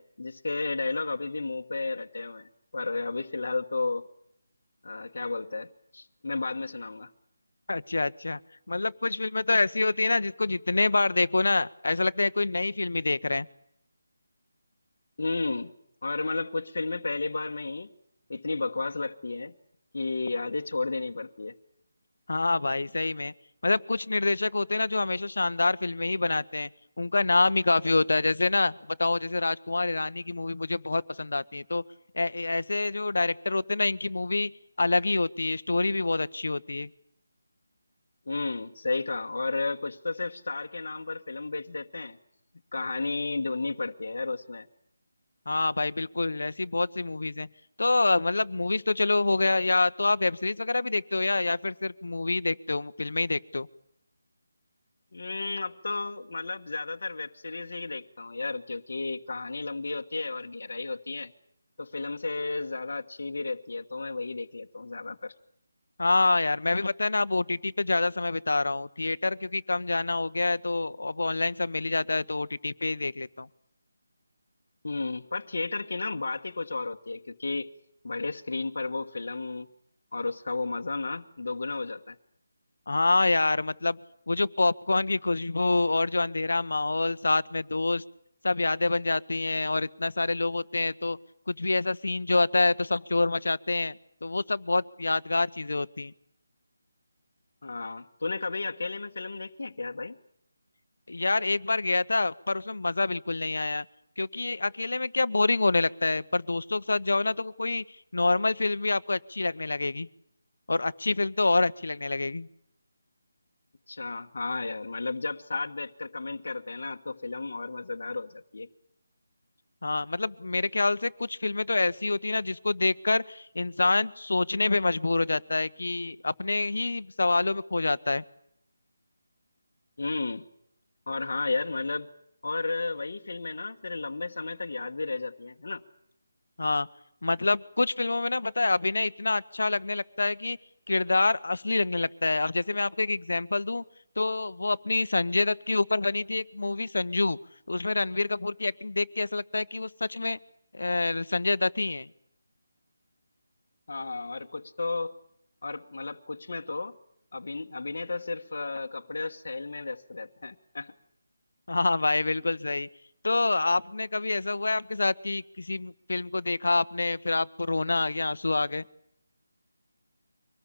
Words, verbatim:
जिसके डायलॉग अभी भी मुंह पे रटे हुए हैं, पर अभी फिलहाल तो अ, क्या बोलते हैं, मैं बाद में सुनाऊंगा। अच्छा अच्छा। मतलब कुछ फिल्में तो ऐसी होती है ना जिसको जितने बार देखो ना ऐसा लगता है कोई नई फिल्म ही देख रहे हैं। हम्म और मतलब कुछ फिल्में पहली बार में ही इतनी बकवास लगती है कि आधे छोड़ देनी पड़ती है। हाँ भाई सही में। मतलब कुछ निर्देशक होते हैं ना जो हमेशा शानदार फिल्में ही बनाते हैं, उनका नाम ही काफी होता है। जैसे ना बताओ, जैसे राजकुमार हिरानी की मूवी मुझे बहुत पसंद आती है। तो ऐ- ऐ- ऐसे जो डायरेक्टर होते हैं ना इनकी मूवी अलग ही होती है, स्टोरी भी बहुत अच्छी होती है। हम्म सही कहा। और कुछ तो सिर्फ स्टार के नाम पर फिल्म बेच देते हैं, कहानी ढूंढनी पड़ती है यार उसमें। हाँ भाई बिल्कुल, ऐसी बहुत सी मूवीज हैं। तो अ, मतलब मूवीज तो चलो हो गया, या तो आप वेब सीरीज वगैरह भी देखते हो या या फिर सिर्फ मूवी देखते हो, फिल्में ही देखते हो? हम्म अब तो मतलब ज्यादातर वेब सीरीज ही देखता हूँ यार, क्योंकि कहानी लंबी होती है और गहराई होती है, तो फिल्म से ज्यादा अच्छी भी रहती है, तो मैं वही देख लेता हूँ ज्यादातर। हाँ यार, मैं भी पता है ना अब ओटीटी पे ज्यादा समय बिता रहा हूँ। थिएटर क्योंकि कम जाना हो गया है, तो अब ऑनलाइन सब मिल ही जाता है, तो ओटीटी पे ही देख लेता हूँ। हम्म पर थिएटर की ना बात ही कुछ और होती है, क्योंकि बड़े स्क्रीन पर वो फिल्म और उसका वो मजा ना दोगुना हो जाता है। हाँ यार, मतलब वो जो पॉपकॉर्न की खुशबू और जो अंधेरा माहौल, साथ में दोस्त, सब यादें बन जाती हैं। और इतना सारे लोग होते हैं तो कुछ भी ऐसा सीन जो आता है तो सब शोर मचाते हैं, तो वो सब बहुत यादगार चीजें होती हैं। हाँ, तूने कभी अकेले में फिल्म देखी है क्या भाई? यार एक बार गया था पर उसमें मजा बिल्कुल नहीं आया, क्योंकि अकेले में क्या बोरिंग होने लगता है। पर दोस्तों के साथ जाओ ना तो कोई नॉर्मल फिल्म भी आपको अच्छी लगने लगेगी, और अच्छी फिल्म तो और अच्छी लगने लगेगी। अच्छा, हाँ यार, मतलब जब साथ बैठकर कमेंट करते हैं ना तो फिल्म और मजेदार हो जाती है। हाँ मतलब मेरे ख्याल से कुछ फिल्में तो ऐसी होती है ना जिसको देखकर इंसान सोचने पे मजबूर हो जाता है, कि अपने ही सवालों में खो जाता है। हम्म और हाँ यार, मतलब और वही फिल्में ना फिर लंबे समय तक याद भी रह जाती हैं, है ना? हाँ मतलब कुछ फिल्मों में ना पता है अभिनय इतना अच्छा लगने लगता है कि किरदार असली लगने लगता है। अब जैसे मैं आपको एक एग्जांपल दूं, तो वो अपनी संजय दत्त के ऊपर बनी थी एक मूवी संजू, तो उसमें रणवीर कपूर की एक्टिंग देख के ऐसा लगता है कि वो सच में अ, संजय दत्त ही हैं। हाँ हाँ, और कुछ तो और मतलब कुछ में तो अभिन अभिनेता सिर्फ अ, कपड़े और स्टाइल में व्यस्त रहते हैं। हाँ भाई बिल्कुल सही। तो आपने कभी ऐसा हुआ है आपके साथ कि किसी फिल्म को देखा आपने, फिर आपको रोना आ गया, आंसू आ गए?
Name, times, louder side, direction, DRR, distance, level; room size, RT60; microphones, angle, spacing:
voice 1, 0.0-4.1 4.8-7.1 15.2-15.7 16.0-17.9 18.3-19.5 19.9-21.6 38.3-42.2 42.7-44.7 55.1-61.3 61.8-65.3 74.8-77.7 78.0-79.7 80.1-82.2 97.6-100.2 113.9-118.7 130.0-130.5 131.1-132.1 132.4-135.8 153.9-155.1 155.6-156.9 157.3-160.9, left 3 dB, 45° left, 2 dB, 1.3 m, -33 dB
voice 2, 7.7-8.4 8.7-13.5 22.3-23.3 23.6-26.7 27.0-31.8 32.1-34.5 34.8-36.9 45.5-47.5 47.8-53.7 66.0-73.5 82.9-84.0 84.3-88.0 88.4-91.2 91.5-93.9 94.2-96.1 101.1-103.8 104.2-107.8 108.1-110.1 110.7-112.5 119.8-128.2 136.6-136.9 137.2-140.6 140.9-143.8 144.2-147.4 147.7-150.4 150.7-152.1 161.7-162.9 163.2-168.8, left 3 dB, 65° left, 15 dB, 0.9 m, -26 dB
24.5 x 19.5 x 8.6 m, 0.76 s
figure-of-eight pair, 180°, 0 cm